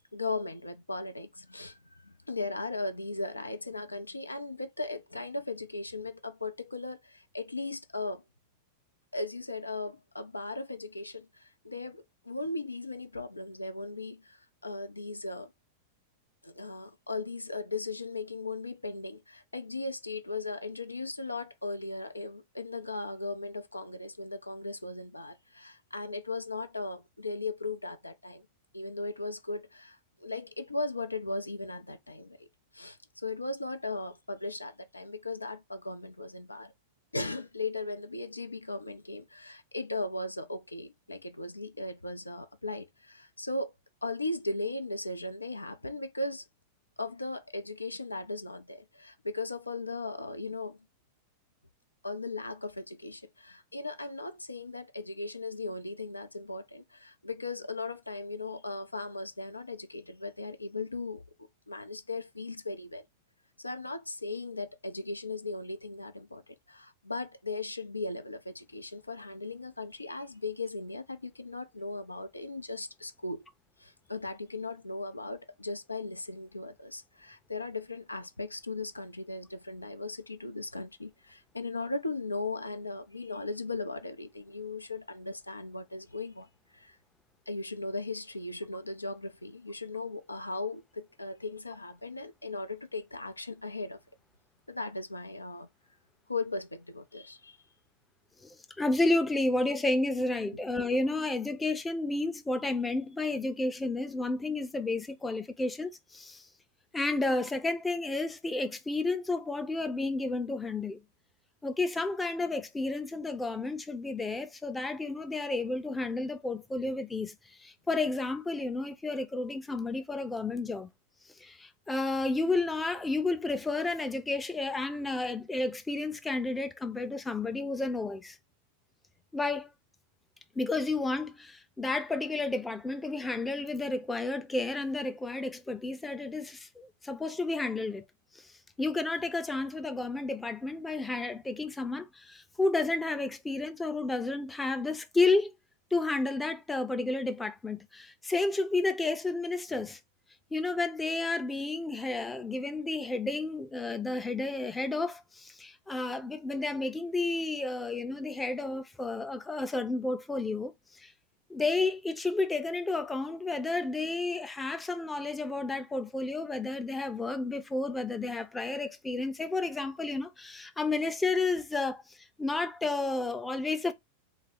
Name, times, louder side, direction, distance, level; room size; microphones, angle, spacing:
voice 1, 0.1-8.2 9.1-15.5 16.4-28.5 28.7-32.5 32.7-36.7 37.1-43.7 44.0-46.5 47.0-50.8 52.0-63.0 63.6-73.4 73.8-86.5 86.7-87.0 87.5-94.0 94.7-95.7 96.3-97.6, left 3 dB, 85° left, 0.4 m, -37 dB
voice 2, 98.4-106.5 106.9-111.0 111.6-120.9 121.4-128.4 129.3-129.7 130.6-138.0 138.3-138.4 138.8-145.5 145.9-150.0 150.5-161.1 161.5-173.9, left 3 dB, 10° left, 0.5 m, -31 dB
3.9 x 2.0 x 4.0 m
figure-of-eight pair, 90°, 0 cm